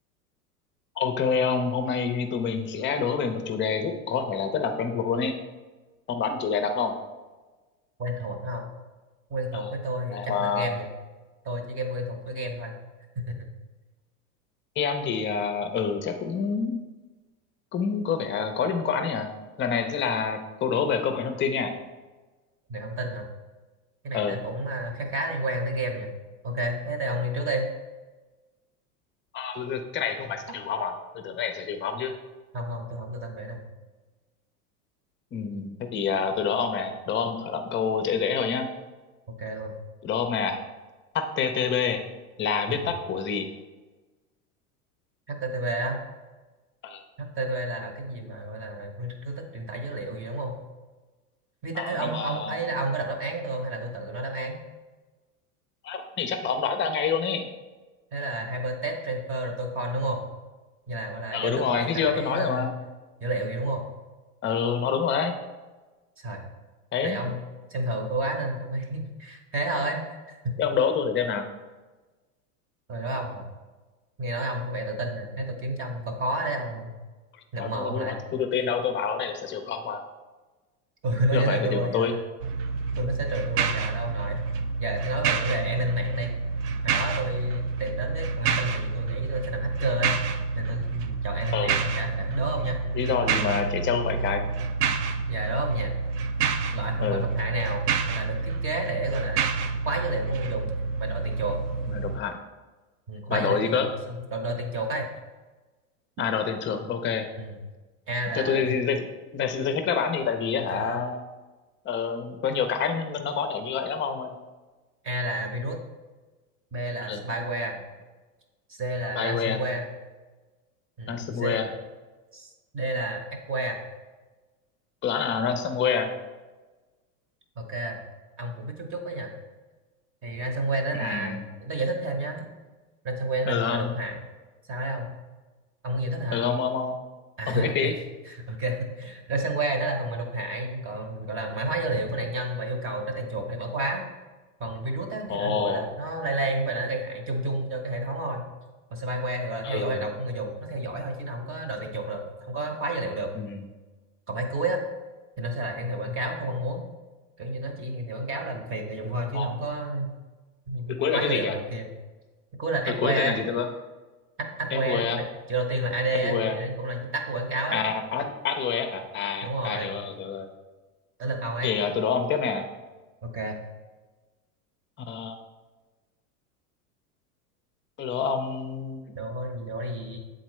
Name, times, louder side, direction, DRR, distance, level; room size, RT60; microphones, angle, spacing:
voice 1, 1.0-5.4 6.1-7.0 9.5-9.7 10.1-10.7 14.8-16.8 17.7-19.3 19.6-21.7 24.1-24.4 29.3-32.1 35.3-38.7 40.0-40.6 41.1-42.0 42.4-43.5 46.8-47.0 51.7-52.6 55.8-57.5 61.3-62.7 64.4-65.3 66.9-67.2 70.6-71.5 77.6-80.0 81.3-82.1 91.5-91.8 92.9-94.4 97.0-97.2 101.9-102.4 103.3-103.9 106.2-107.3 108.4-109.1 109.3-111.2 111.8-114.3 117.0-117.2 119.2-119.6 121.1-121.7 125.0-126.1 131.0-131.5 133.5-133.9 136.3-137.0 137.5-137.9 145.3-145.9 149.6-150.1 153.3-153.7 159.3-159.5 160.9-161.5 163.0-163.7 164.7-165.2 166.2-166.5 167.7-170.5 171.6-172.7 175.0-175.3 178.0-179.0, left 6 dB, 25° left, 7 dB, 0.6 m, -27 dB
voice 2, 8.0-8.7 9.3-10.9 11.4-12.8 13.2-13.5 22.7-23.3 24.0-26.1 26.4-27.7 32.5-33.6 39.4-39.7 42.7-42.8 45.3-46.0 47.2-50.6 51.6-54.6 58.1-60.2 60.9-62.7 63.2-63.8 66.2-66.4 67.0-67.4 67.7-70.0 70.3-70.5 72.9-73.4 74.2-76.9 77.5-78.2 81.0-82.2 82.9-84.4 84.8-86.3 86.8-90.1 90.5-92.8 95.3-95.9 96.7-101.6 103.1-105.1 107.4-107.6 108.1-108.8 110.7-111.0 115.0-115.8 116.7-117.8 118.7-119.9 121.0-121.6 122.3-123.2 123.5-123.8 127.6-128.0 128.4-129.3 130.2-132.5 133.0-134.2 134.7-135.1 135.8-136.5 137.4-137.9 138.2-144.1 144.6-148.5 148.9-153.3 154.3-154.8 155.4-156.8 157.4-160.1 160.7-161.9 162.6-163.4 164.4-167.8 169.4-169.9 171.2-171.7 173.2-173.6 179.1-180.2, right 1 dB, 30° right, 4 dB, 1.1 m, -30 dB
sound 1, 82.4-102.2, right 4 dB, 80° right, 0.6 m, -28 dB
7.8 x 3.9 x 3.2 m, 1.2 s
hypercardioid pair, 100°, 45 cm